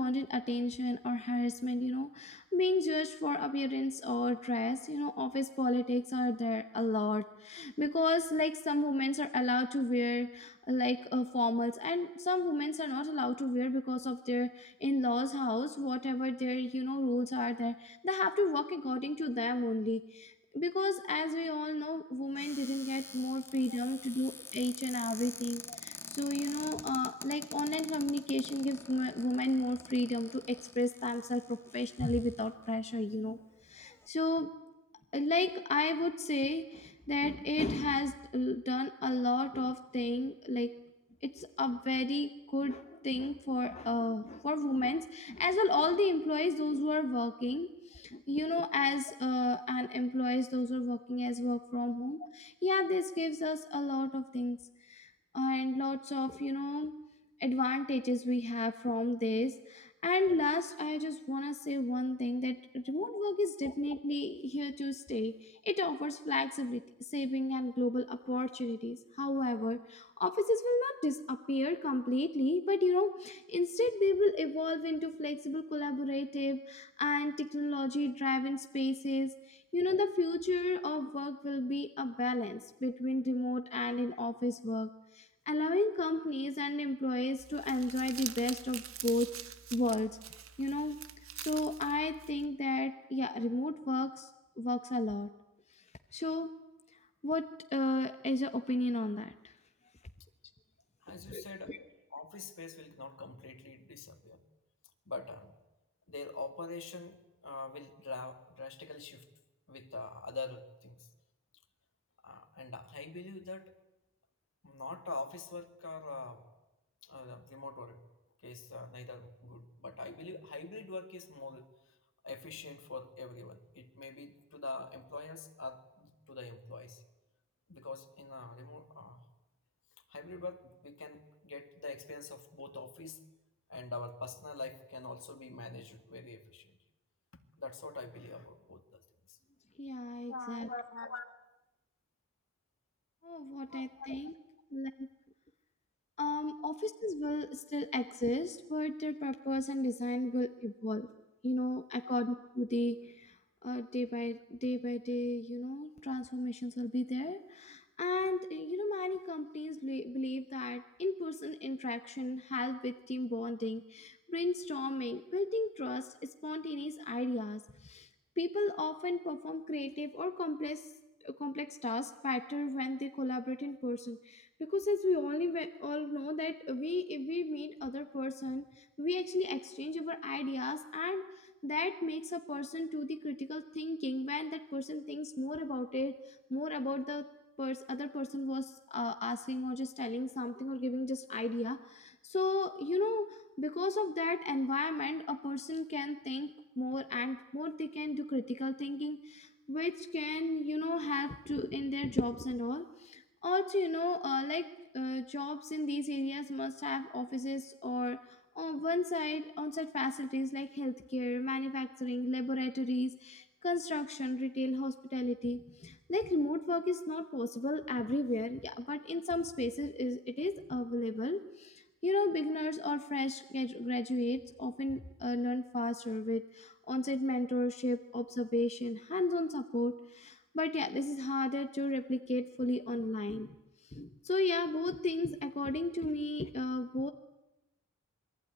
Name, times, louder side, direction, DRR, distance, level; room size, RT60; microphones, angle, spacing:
voice 1, 0.0-33.4 33.6-34.5 35.1-40.7 41.2-54.6 54.9-56.9 57.4-66.8 67.1-89.3 89.7-90.1 90.6-91.0 91.4-94.3 94.6-95.3 96.1-96.5 97.2-99.5 101.3-101.8 139.8-140.8 143.2-144.3 144.7-145.1 146.2-151.1 151.4-153.3 153.6-166.1 166.4-168.1 168.4-170.8 171.2-187.3 187.6-196.5 196.8-204.7 204.9-208.2 208.5-233.5 233.9-237.1, left 2 dB, 30° left, 9 dB, 0.9 m, -33 dB
Cupboard open or close, 22.3-32.7 33.4-33.5 33.7-34.1, left 3 dB, 10° left, 1.4 m, -47 dB
voice 2, 23.3-23.8 25.0-25.4 83.9-84.0 101.0-104.4 105.1-105.5 106.1-109.3 109.7-111.1 112.2-113.7 114.6-116.5 117.0-118.0 118.4-121.7 122.2-127.0 127.7-129.2 130.1-133.2 133.7-136.8 137.6-139.0 139.3-139.4 140.3-141.3 143.7-144.3 152.0-152.2, left 3 dB, 70° left, 9 dB, 2.3 m, -44 dB
Crumpling crinkling, 87.4-92.5, right 11 dB, 80° right, 1.8 m, -45 dB
27.5 x 23.0 x 9.5 m, 0.94 s
head